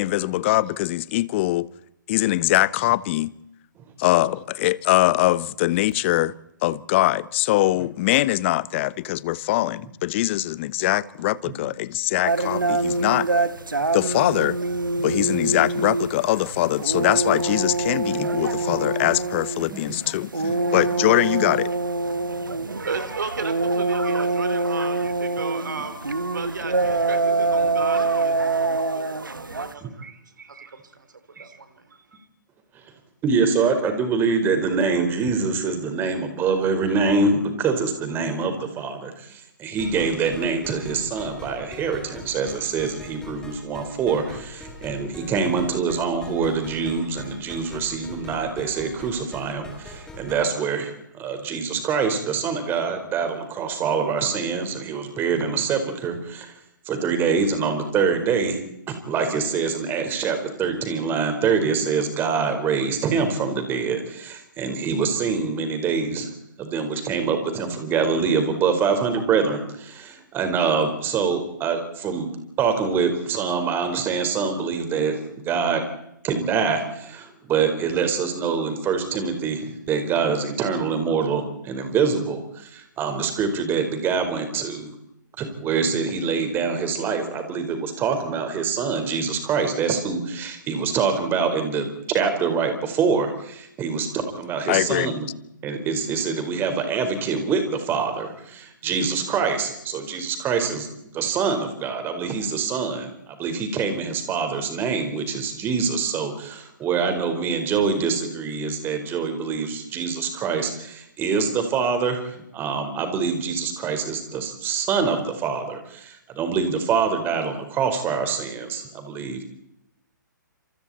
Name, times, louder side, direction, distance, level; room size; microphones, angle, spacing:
voice 1, 0.0-1.7 2.1-3.3 4.0-6.3 6.6-13.3 13.9-14.6 15.0-21.7 94.7-95.1, left 16 dB, 35° left, 0.9 m, -22 dB
sound 1, 12.3-29.7, right 3 dB, 85° right, 1.8 m, -25 dB
voice 2, 22.8-26.0 26.3-32.3, right 5 dB, 70° right, 3.7 m, -35 dB
voice 3, 33.2-56.5 56.9-58.6 58.9-66.3 66.6-72.3 72.6-75.8 76.2-84.9 85.4-94.1 94.4-95.3 95.6-100.9 101.1-119.4, right 5 dB, 20° right, 4.6 m, -25 dB
sound 2, 39.8-50.3, left 1 dB, 5° left, 7.0 m, -42 dB
28.0 x 27.5 x 4.3 m
figure-of-eight pair, 125°, 11 cm